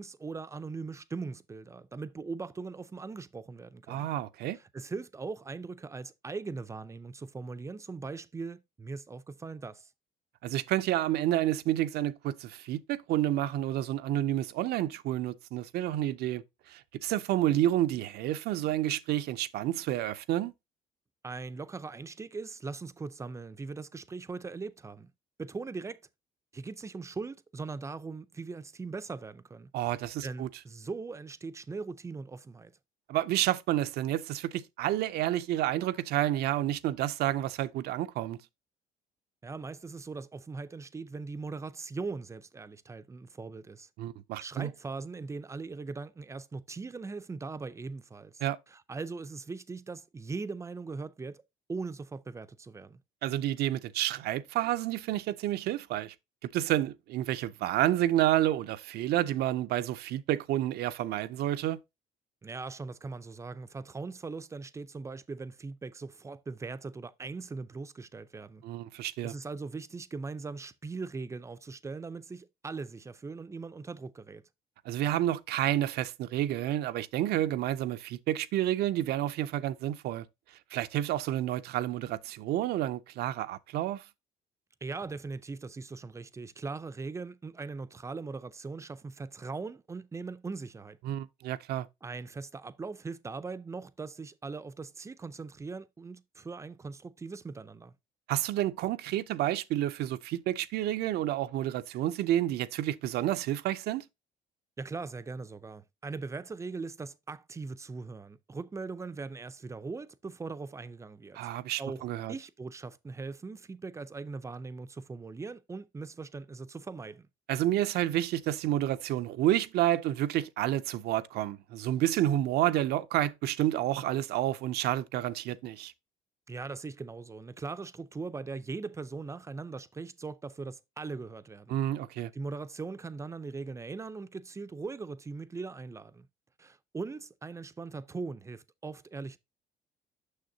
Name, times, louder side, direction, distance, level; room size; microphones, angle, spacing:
voice 1, 0.0-4.1 4.5-9.9 21.2-25.1 25.4-26.0 26.5-29.7 30.2-32.7 39.4-43.9 44.4-51.4 51.7-53.0 62.4-68.6 69.2-74.5 84.8-91.2 92.0-97.9 104.8-111.4 111.8-117.3 126.5-131.8 132.3-136.3 136.6-139.4, right 4 dB, 15° right, 0.4 m, -40 dB
voice 2, 3.9-4.6 10.4-20.5 29.7-30.5 33.1-38.4 44.0-44.7 48.4-48.6 53.2-56.1 56.4-61.8 68.6-69.3 74.9-80.3 80.7-84.0 91.0-91.9 98.3-104.0 111.3-112.3 117.5-125.9 131.7-132.3, right 13 dB, 70° right, 0.5 m, -30 dB
6.5 x 6.2 x 2.7 m
cardioid pair, 110°, 17 cm